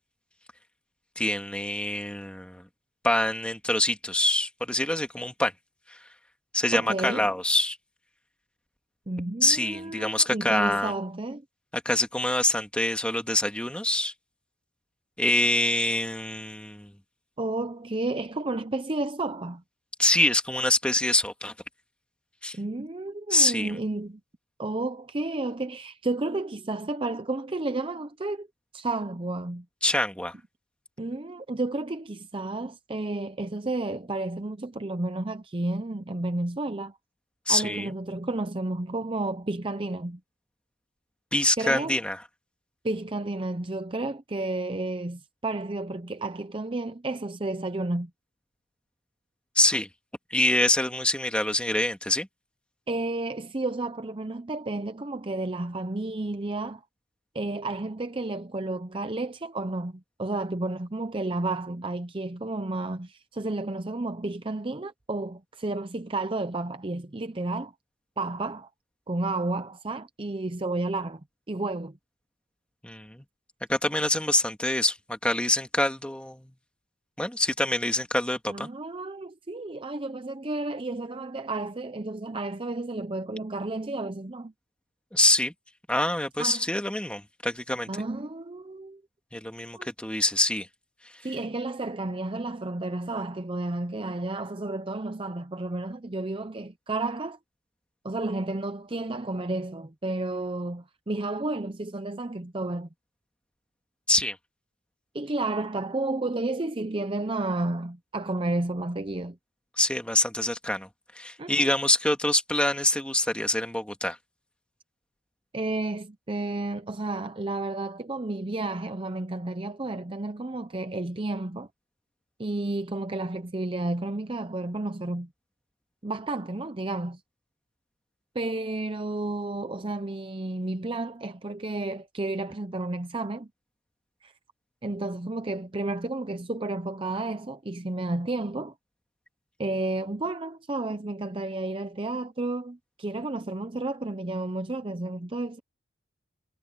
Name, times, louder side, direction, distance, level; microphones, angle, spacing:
voice 1, 1.2-2.6 3.0-5.5 5.9-6.0 6.5-7.8 9.4-10.9 11.7-14.1 15.2-16.9 20.0-21.5 22.4-22.6 23.3-23.8 29.8-30.3 37.5-37.9 41.3-42.2 49.6-49.9 50.3-52.3 72.8-73.2 73.7-76.5 77.2-78.7 85.1-85.5 85.9-87.9 89.3-90.7 104.1-104.4 109.8-110.9 111.2-114.2, left 1 dB, 5° left, 2.1 m, -25 dB
voice 2, 6.7-7.3 9.1-11.4 17.4-19.6 22.5-24.2 24.6-28.5 28.7-29.7 31.0-36.9 37.5-40.2 41.6-42.0 42.8-48.1 52.9-56.8 57.3-67.7 68.2-68.7 69.1-71.2 71.5-72.0 78.5-84.5 86.4-86.6 87.9-89.0 89.7-89.9 91.2-97.4 98.0-102.9 105.1-109.4 111.4-111.7 115.5-121.7 122.4-125.3 126.0-127.2 128.3-133.5 134.2-134.3 134.8-138.7 139.6-145.6, right 2 dB, 25° right, 0.7 m, -31 dB
head